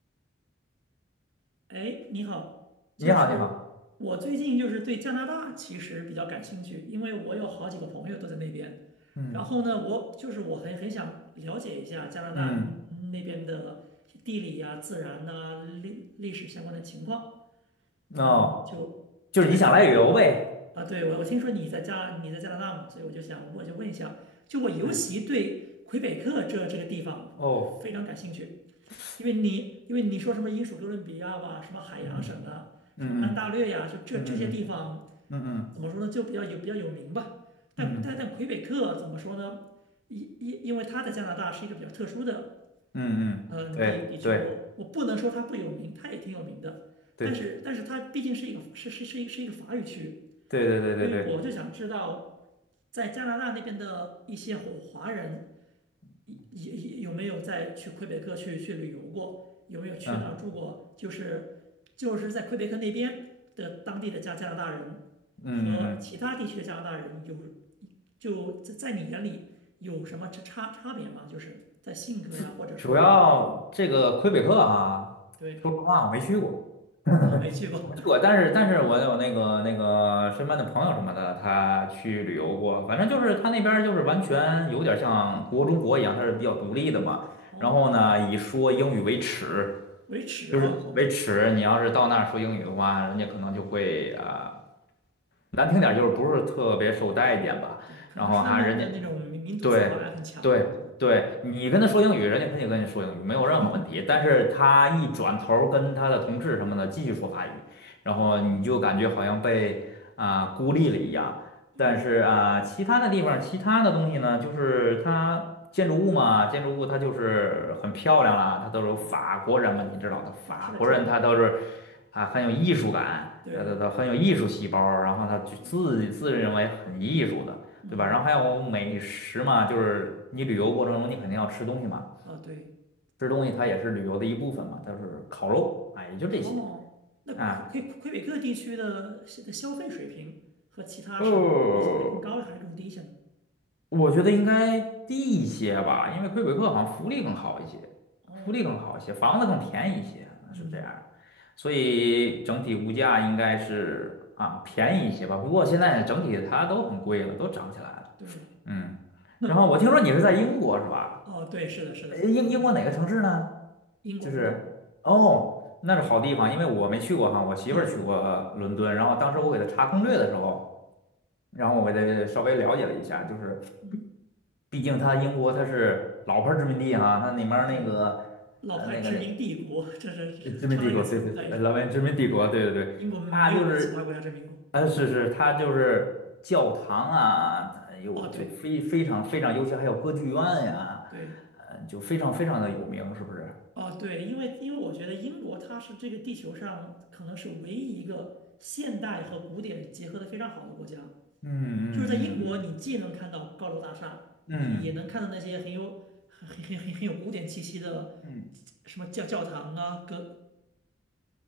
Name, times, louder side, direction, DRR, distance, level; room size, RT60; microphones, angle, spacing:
voice 1, 1.7-2.5 3.0-3.5 4.0-8.8 9.3-13.8 14.3-17.3 18.2-18.9 19.4-20.0 20.8-24.2 24.5-27.4 27.8-28.5 29.2-32.7 33.1-35.0 35.8-37.3 37.8-39.6 40.1-42.5 43.5-46.8 47.2-50.2 51.0-52.2 52.9-55.4 56.3-59.4 59.7-61.5 62.0-63.2 63.6-65.0 65.5-67.5 67.8-67.9 68.2-69.5 69.8-73.1 75.4-75.6 77.2-78.1 87.5-87.9 90.1-91.0 97.9-100.7 103.6-104.2 108.2-108.6 111.8-112.0 118.9-119.2 120.2-121.3 123.4-123.8 125.6-125.7 127.8-128.2 132.2-132.7 136.3-136.8 137.3-140.4 140.8-141.5 141.7-143.1 148.3-148.7 150.5-150.9 158.2-158.5 159.4-159.6 161.3-162.6 164.0-164.6 165.9-166.0 167.7-167.9 169.3-169.5 173.8-174.1 177.7-177.9 178.6-181.6 183.0-184.6 188.2-188.5 191.1-191.4 193.8-198.3 198.6-201.1 201.9-204.2 204.6-206.0 206.3-208.1 208.8-210.4, right 1 dB, 85° right, 5 dB, 2.1 m, -34 dB
voice 2, 3.0-3.5 9.2-9.4 12.3-12.7 18.1-18.5 19.3-20.4 24.9-25.0 27.4-27.7 28.9-29.2 32.0-32.3 33.0-33.3 34.1-34.5 35.3-35.6 37.8-38.0 42.9-43.4 43.8-44.0 44.2-44.4 47.2-47.3 50.5-51.2 60.1-60.2 65.4-66.0 72.8-75.1 75.6-76.5 77.1-77.4 77.8-87.2 87.6-89.7 90.5-90.7 91.0-94.5 95.5-98.9 99.6-99.9 100.4-100.7 101.0-109.8 110.2-111.3 111.8-115.4 115.7-121.8 122.1-123.3 123.5-127.6 127.9-132.0 133.2-136.5 137.4-137.6 141.2-142.2 143.9-144.8 145.1-147.7 148.5-150.9 151.6-154.1 154.4-158.0 158.7-158.9 159.5-161.2 162.1-163.5 164.2-164.6 165.0-165.5 165.8-170.6 171.5-173.6 173.9-174.0 174.7-176.0 176.3-178.2 178.7-179.2 180.4-182.9 183.3-183.9 184.7-186.1 186.5-191.0 191.7-193.5 201.4-202.6 204.5-204.8 208.2-208.4, left 2 dB, 60° left, 6 dB, 1.9 m, -24 dB
12.0 x 9.3 x 7.3 m, 0.90 s
head